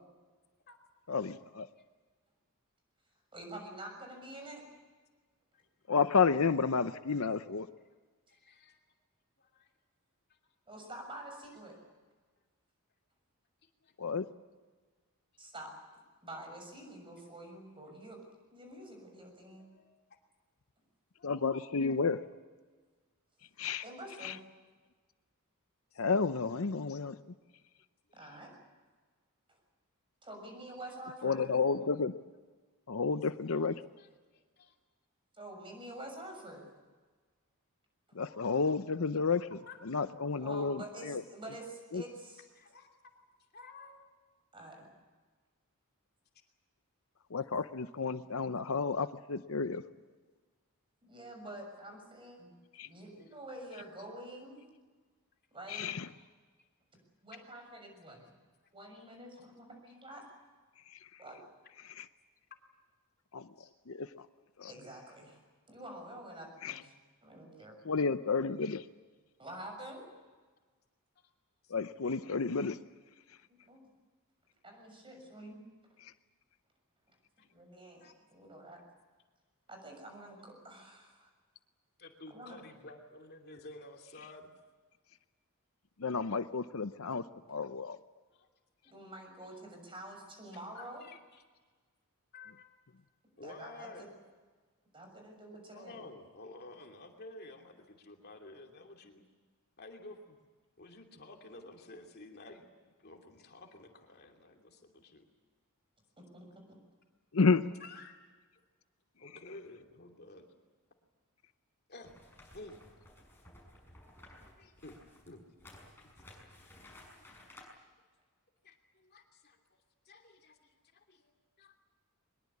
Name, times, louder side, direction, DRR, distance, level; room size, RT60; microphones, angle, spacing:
voice 1, 1.1-1.7 5.9-7.7 14.0-14.2 21.2-22.2 23.6-23.8 24.2-24.3 26.0-27.2 31.2-32.1 32.9-33.8 38.1-39.5 39.8-41.2 41.9-42.0 47.3-49.8 52.8-52.9 55.7-56.1 60.9-61.0 62.0-62.1 63.3-63.5 63.9-64.3 64.6-64.7 66.6-66.8 67.8-68.9 71.7-72.8 86.0-87.2 87.5-88.0 107.3-107.6, left 4 dB, 65° left, 12 dB, 0.7 m, -31 dB
voice 2, 3.3-4.6 10.7-11.8 15.4-15.8 16.2-18.2 18.5-19.6 23.8-24.4 28.1-28.5 30.2-31.4 35.3-36.7 40.4-42.4 44.5-44.9 51.0-52.5 52.8-54.6 55.5-55.9 57.2-58.3 58.7-60.2 61.2-61.4 64.7-65.4 65.7-66.9 67.2-67.8 69.4-70.1 73.5-73.8 74.6-75.6 75.8-76.0 77.5-78.8 79.7-81.3 82.3-82.6 87.5-87.6 88.9-91.0 93.4-94.1 94.9-96.1 106.2-106.8, right 1 dB, 25° right, 3 dB, 6.7 m, -48 dB
voice 3, 8.3-8.8 9.4-9.7 13.8-13.9 19.6-19.9 21.2-21.6 25.9-26.0 33.5-33.6 34.0-34.7 38.3-38.5 39.7-39.8 42.5-42.9 43.5-44.0 56.2-56.3 58.6-58.7 63.6-63.7 71.6-71.7 78.0-78.1 82.0-84.5 88.3-88.5 88.8-88.9 90.7-91.4 92.3-92.7 93.4-94.1 95.7-99.2 99.8-100.4 100.8-102.7 103.0-105.3 107.8-108.1 109.2-110.5 111.9-112.2 112.5-112.8 114.4-115.0 115.3-115.4 116.0-116.1 117.2-117.7 118.6-119.6 120.1-120.7 121.1-121.3 121.6-121.8, left 2 dB, 45° left, 3 dB, 2.8 m, -52 dB
sound 1, 112.0-117.6, left 1 dB, 10° left, 6.1 m, -56 dB
23.0 x 22.0 x 8.5 m, 1.4 s
head